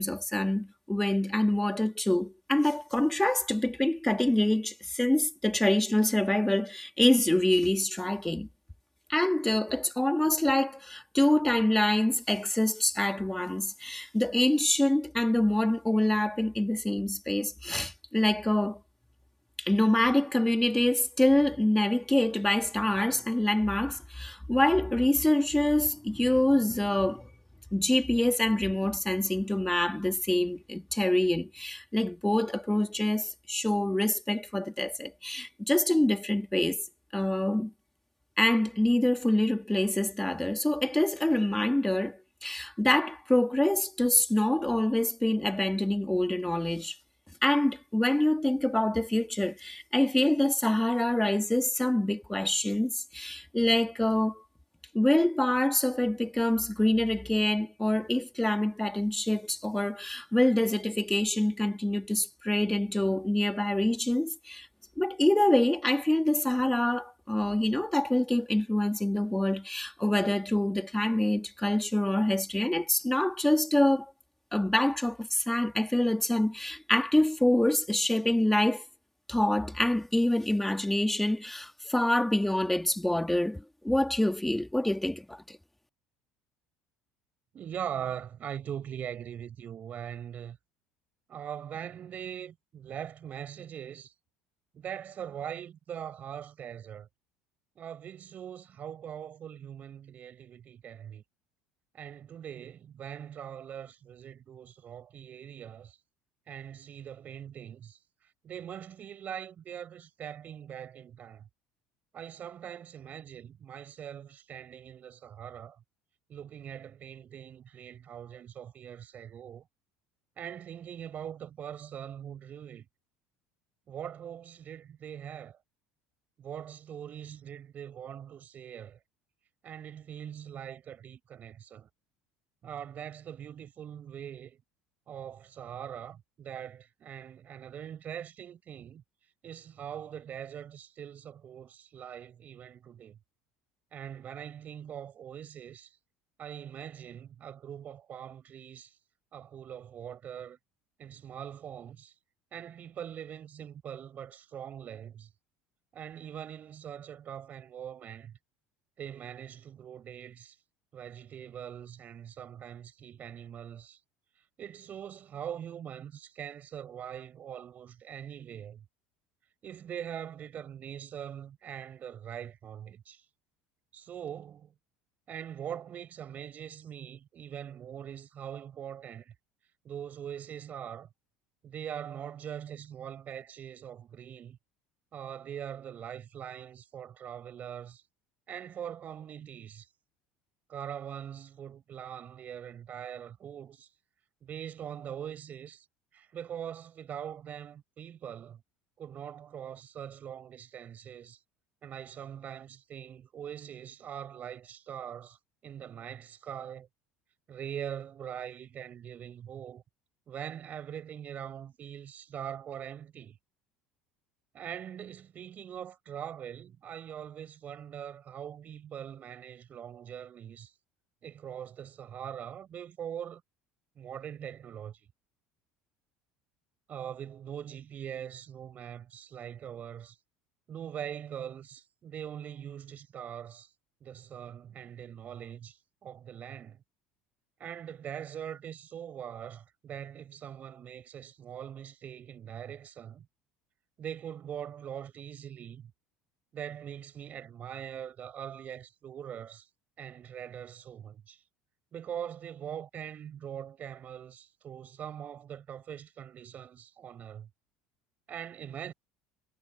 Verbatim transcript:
of sun, wind, and water too. And that contrast between cutting edge since the traditional survival is really striking. And uh, it's almost like two timelines exists at once, the ancient and the modern overlapping in the same space, like a nomadic communities still navigate by stars and landmarks, while researchers use uh, G P S and remote sensing to map the same terrain. Like both approaches show respect for the desert, just in different ways. Um, and neither fully replaces the other. So it is a reminder that progress does not always mean abandoning older knowledge. And when you think about the future, I feel the Sahara raises some big questions like uh, will parts of it becomes greener again, or if climate pattern shifts, or will desertification continue to spread into nearby regions? But either way, I feel the Sahara, uh, you know, that will keep influencing the world, whether through the climate, culture, or history. And it's not just a, a backdrop of sand. I feel it's an active force shaping life, thought, and even imagination far beyond its border. What do you feel? What do you think about it? Yeah, I totally agree with you. And uh, uh, when they left messages that survived the harsh desert, uh, which shows how powerful human creativity can be. And today, when travelers visit those rocky areas and see the paintings, they must feel like they are stepping back in time. I sometimes imagine myself standing in the Sahara, looking at a painting made thousands of years ago, and thinking about the person who drew it. What hopes did they have? What stories did they want to share? And it feels like a deep connection. Uh, that's the beautiful way of Sahara. That and another interesting thing is how the desert still supports life even today. And when I think of oasis, I imagine a group of palm trees, a pool of water, and small farms, and people living simple but strong lives. And even in such a tough environment, they manage to grow dates, vegetables, and sometimes keep animals. It shows how humans can survive almost anywhere if they have determination and the right knowledge. So, and what makes amazes me even more is how important those oases are. They are not just small patches of green, uh, they are the lifelines for travelers and for communities. Caravans would plan their entire routes based on the oases because without them, people could not cross such long distances. And I sometimes think oases are like stars in the night sky, rare, bright, and giving hope when everything around feels dark or empty. And speaking of travel, I always wonder how people manage long journeys across the Sahara before modern technology. Uh, with no G P S, no maps like ours, no vehicles, they only used stars, the sun, and their knowledge of the land. And the desert is so vast that if someone makes a small mistake in direction, they could got lost easily. That makes me admire the early explorers and traders so much because they walked and rode camels through some of the toughest conditions on earth. And imagine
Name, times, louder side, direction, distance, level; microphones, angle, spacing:
voice 1, 0.0-8.5 9.1-18.8 19.6-27.3 27.7-36.8 37.1-37.7 38.4-47.0 47.4-54.4 54.9-64.7 65.0-74.1 74.5-78.8 79.3-85.6, left 1 dB, 5° left, 2.5 m, -26 dB
voice 2, 87.5-90.6 91.3-94.1 94.7-97.1 97.8-101.2 101.9-106.0 106.5-108.0 108.4-111.4 112.1-115.8 116.3-119.6 120.4-122.9 123.9-125.6 126.4-129.0 129.6-131.9 132.6-134.6 135.1-139.0 139.4-143.2 143.9-146.0 146.4-148.9 149.3-150.6 151.0-152.1 152.5-155.3 155.9-158.3 159.0-160.6 160.9-164.0 164.6-168.8 169.6-173.3 173.9-174.7 175.3-179.3 179.8-181.1 181.6-184.6 185.1-188.0 188.5-189.9 190.7-193.9 194.4-195.9 196.1-198.6 199.0-201.4 201.8-205.4 205.6-206.9 207.5-209.8 210.3-213.4 214.5-220.7 221.2-223.4 224.0-225.0 226.9-230.2 230.7-233.7 234.0-236.8 237.6-243.3 244.0-245.9 246.5-249.7 250.0-251.4 251.9-257.5 258.3-258.9, right 9 dB, 45° right, 5.3 m, -42 dB
hypercardioid pair, 75°, 4 cm